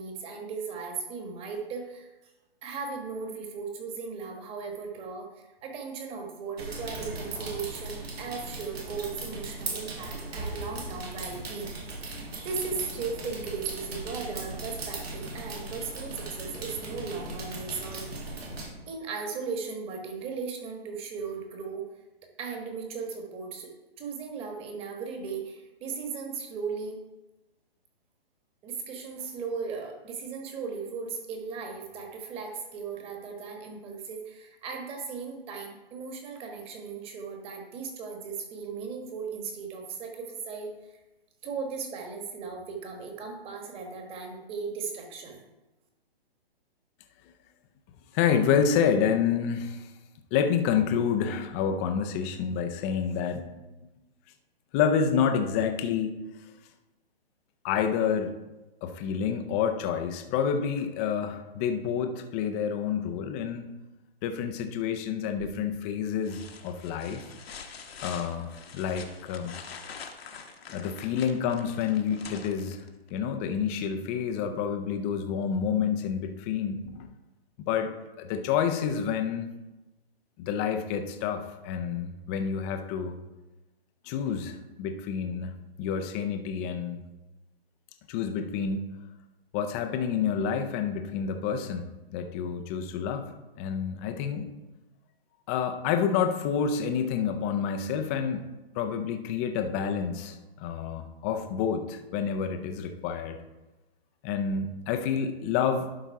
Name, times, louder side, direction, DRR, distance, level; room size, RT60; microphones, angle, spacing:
voice 1, 0.0-2.1 2.6-5.3 5.6-11.7 12.1-12.2 12.4-18.4 18.9-21.8 22.4-23.7 24.0-27.0 28.6-40.7 41.4-45.4, right 5 dB, 20° right, 2 dB, 1.3 m, -37 dB
sound 1, 6.6-18.7, right 2 dB, 75° right, 2.1 m, -38 dB
voice 2, 48.1-49.9 50.3-53.5 54.7-56.2 57.6-58.3 58.8-63.7 64.2-67.2 68.0-69.6 70.7-72.8 73.1-77.1 77.6-79.5 80.4-83.2 84.0-87.0 88.1-88.9 89.5-93.3 93.6-94.5 95.5-98.5 98.8-103.4 104.2-105.9, left 7 dB, 15° left, 6 dB, 0.4 m, -28 dB
sound 2, 65.4-65.8 66.2-73.2 75.0-75.1, left 6 dB, 75° left, 1.2 m, -45 dB
11.5 x 4.0 x 4.6 m, 1.0 s
hypercardioid pair, 140°, 30 cm